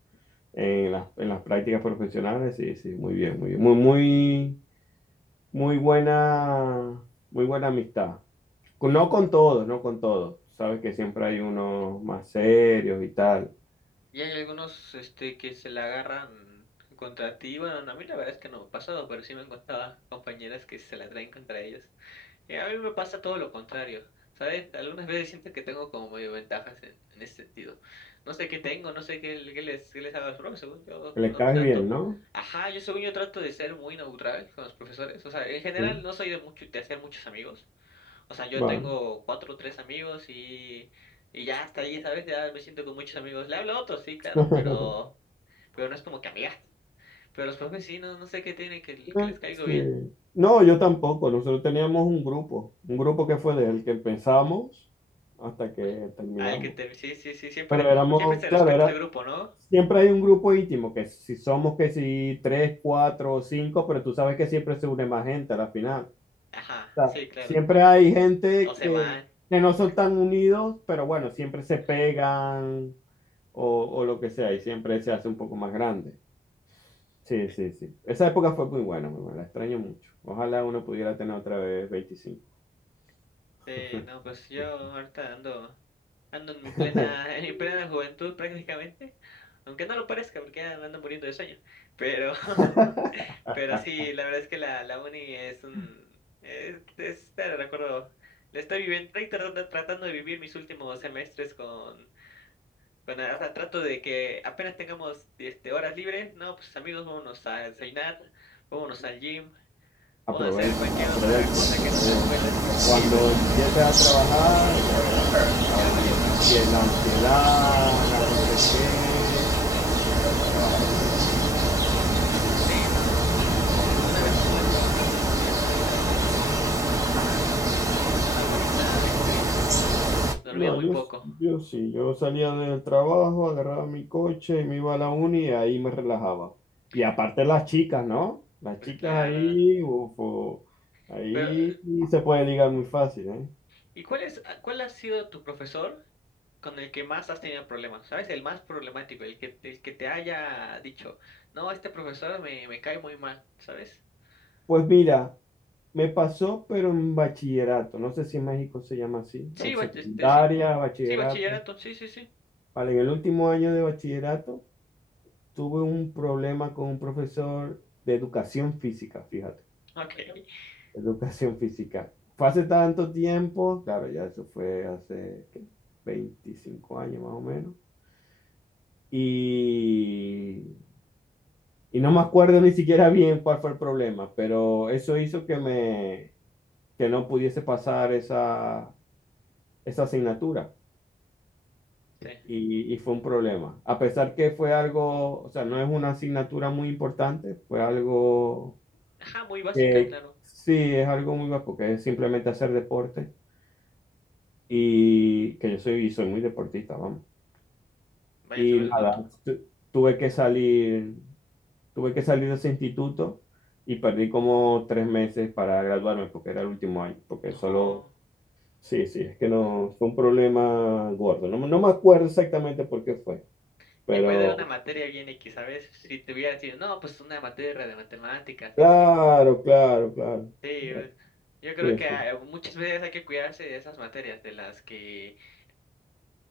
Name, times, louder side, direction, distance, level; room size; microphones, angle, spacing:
voice 1, 0.6-4.5 5.5-7.0 7.3-8.2 8.8-10.3 10.6-13.5 31.2-32.1 35.8-35.9 38.6-38.9 44.3-44.9 49.1-49.3 49.7-50.1 50.3-54.7 55.4-56.7 57.7-58.9 59.7-66.0 67.0-67.1 67.5-69.1 69.5-72.9 73.6-76.1 77.3-79.9 80.3-82.3 83.9-84.0 86.6-87.1 87.5-87.7 92.6-93.1 93.5-93.6 95.7-95.9 110.4-112.3 112.6-115.3 115.6-116.1 116.5-119.5 120.2-121.3 121.8-122.0 130.5-131.0 131.4-136.5 136.9-140.6 141.1-143.5 154.7-155.3 155.9-159.7 160.2-161.3 162.8-164.6 165.6-167.7 168.1-169.5 170.9-172.1 172.4-174.3 174.6-175.7 176.1-177.7 179.1-180.7 181.9-186.3 187.0-188.9 189.9-190.7 192.5-198.7 199.7-200.0 200.7-203.3 204.7-207.2 208.6-209.6 209.9-211.2 212.0-213.3 213.9-217.1 217.4-218.0 218.8-223.4 224.1-224.6 228.8-230.5 231.8-232.0, left 2 dB, 20° left, 0.6 m, -24 dB
voice 2, 14.1-16.6 17.0-24.0 24.4-25.4 25.7-26.8 27.1-31.8 32.3-45.1 45.5-46.6 47.0-49.9 55.8-55.9 56.4-57.9 58.3-59.5 66.5-67.5 68.6-69.2 83.7-85.7 86.3-92.7 93.1-96.0 96.4-102.5 103.1-109.5 110.3-112.6 112.9-113.2 115.7-116.4 122.7-129.7 130.4-131.2 136.9-137.1 138.8-139.5 141.3-141.8 143.7-146.0 146.6-153.4 153.7-154.0 154.3-154.5 159.6-160.4 161.1-162.3 170.0-170.9 192.2-192.4 199.2-199.9 200.1-200.2 208.5-208.9 217.4-218.1 223.8-228.8 230.6-231.1 231.6-235.7, left 4 dB, 90° left, 0.8 m, -35 dB
sound 1, 110.6-130.3, right 1 dB, 20° right, 0.8 m, -23 dB
4.1 x 2.3 x 3.7 m
wide cardioid pair, 90°, 17 cm